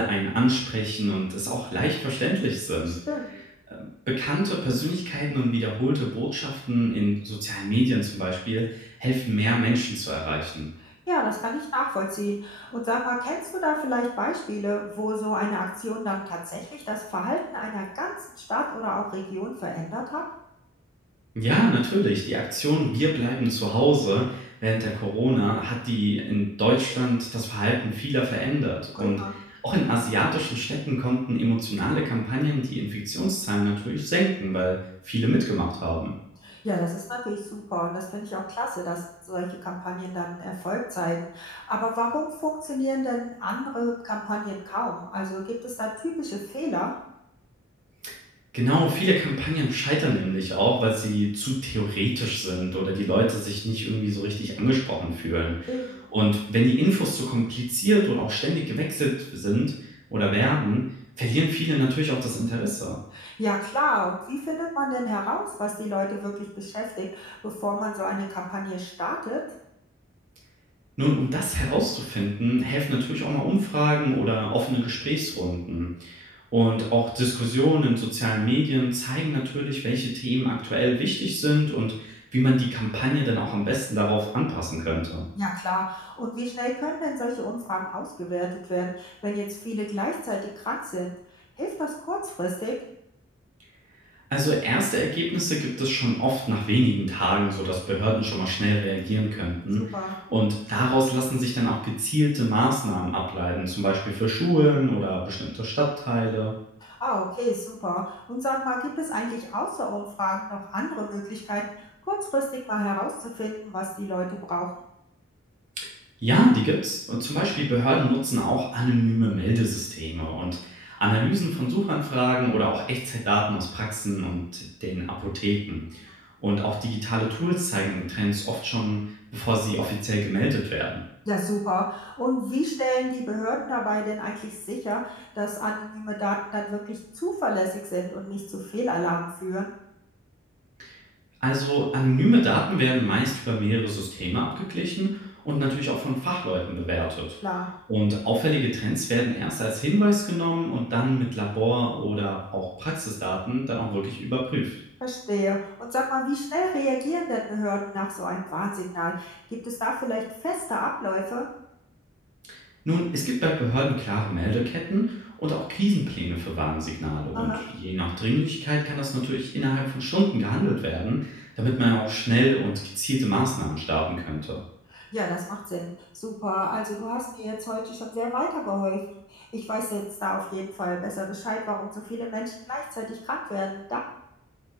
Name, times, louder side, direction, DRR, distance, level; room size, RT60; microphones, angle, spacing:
voice 1, 0.0-2.9 4.1-10.7 21.3-29.2 29.6-34.8 35.0-36.1 48.0-48.1 48.5-55.7 56.1-59.7 60.1-60.9 61.2-63.0 71.0-85.2 94.3-106.5 116.2-126.1 126.4-129.0 129.3-131.0 140.8-141.0 141.4-147.3 147.9-154.7 162.5-162.6 162.9-167.5 167.8-174.6, right 1 dB, 40° right, -3 dB, 0.9 m, -25 dB
voice 2, 2.9-3.4 11.1-18.1 18.5-20.2 29.0-29.3 36.4-39.0 39.3-45.9 46.2-46.9 55.7-56.0 63.1-66.3 66.6-69.4 85.4-91.1 91.6-92.7 99.9-100.1 107.0-111.6 112.1-114.8 131.3-139.7 147.4-147.7 155.0-159.4 159.6-161.5 167.3-167.6 174.9-179.0 179.3-184.0, equal, 20° left, -1 dB, 0.5 m, -29 dB
3.1 x 2.2 x 4.2 m, 0.73 s
head